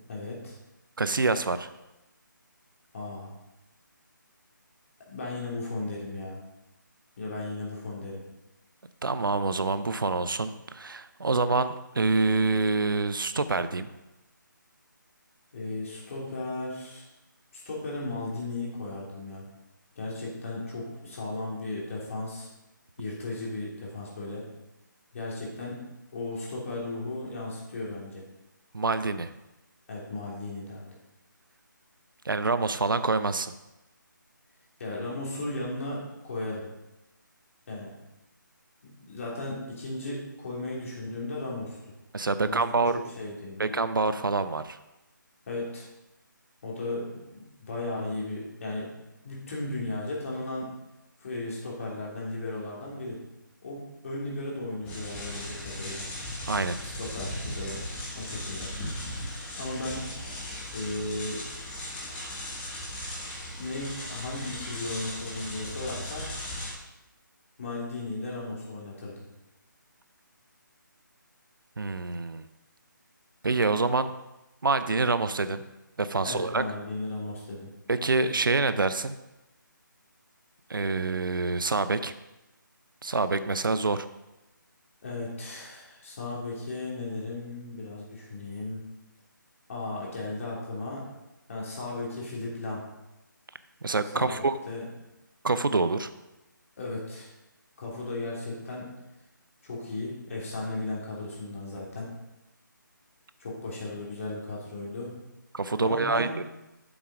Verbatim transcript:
Evet. Casillas var. Aa. Ben yine Buffon derim ya. Ya ben yine Buffon derim. Tamam, o zaman Buffon olsun. O zaman ee, stoper diyeyim. E, stoper... Stopere Maldini'yi koyardım ya. Gerçekten çok sağlam bir defans. Yırtıcı bir defans böyle. Gerçekten o stoper ruhu yansıtıyor bence. Maldini. Evet, Maldini derdim. Yani Ramos falan koymazsın. Yani Ramos'u yanına koyarım. Yani zaten ikinci koymayı düşündüğümde Ramos'tu. Mesela Ramos'u Beckenbauer, çok sevdiğim. Beckenbauer falan var. Evet. O da bayağı iyi bir, yani bütün dünyaca tanınan e, stoperlerden, liberolardan biri. O ön libero da oynuyordu yani öyle bir Aynen. stoper libero paketinde. Ama ben e, ne, hangi libero oynatırdım diye sorarsak Maldini ile Ramos'u oynatırdım. Hmm. Peki o zaman Maldini Ramos dedin defans Evet, olarak. Maldini Ramos dedim. Peki şeye ne dersin? Ee, sağ bek. Sağ bek mesela zor. Evet. Sağ beke ne derim? Biraz düşüneyim. Aa, geldi aklıma. Yani sağ beke Philipp Lahm. Mesela Sağ Cafu, bekte. Cafu da olur. Evet. Cafu da gerçekten çok iyi. Efsane Milan kadrosundan zaten. Çok başarılı, güzel bir kadroydu. Cafu da Ama bayağı ben iyiydi.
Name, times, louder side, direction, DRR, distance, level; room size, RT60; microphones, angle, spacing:
voice 1, 0.1-0.5 2.9-3.3 5.1-6.4 7.2-8.2 15.5-17.1 17.5-19.4 19.9-22.5 23.0-24.4 25.1-25.8 26.1-28.2 29.9-30.9 34.8-36.7 37.7-37.9 38.8-41.8 42.4-42.6 42.9-43.6 45.5-45.9 46.6-48.9 49.2-50.7 51.2-53.2 53.6-56.1 56.8-57.8 58.1-58.7 59.6-60.1 60.7-61.4 63.6-66.3 67.6-69.2 76.2-77.7 85.0-88.8 89.7-91.1 91.5-92.8 94.1-94.9 96.8-97.3 97.8-98.9 99.6-102.1 103.4-105.2 105.8-106.3, left 2 dB, 40° left, -4 dB, 3.1 m, -35 dB
voice 2, 1.0-1.7 9.0-13.9 28.7-29.3 32.2-33.5 42.1-43.0 43.6-44.8 56.5-56.8 71.8-72.4 73.4-74.1 74.6-75.6 76.0-76.6 77.9-79.1 80.7-82.1 83.0-84.0 93.8-94.6 95.4-96.1 105.5-106.4, right 3 dB, 80° right, 12 dB, 0.6 m, -26 dB
sound 1, 54.8-66.7, left 1 dB, 10° left, 1.3 m, -37 dB
7.3 x 6.9 x 4.9 m, 0.97 s
figure-of-eight pair, 155°, 11 cm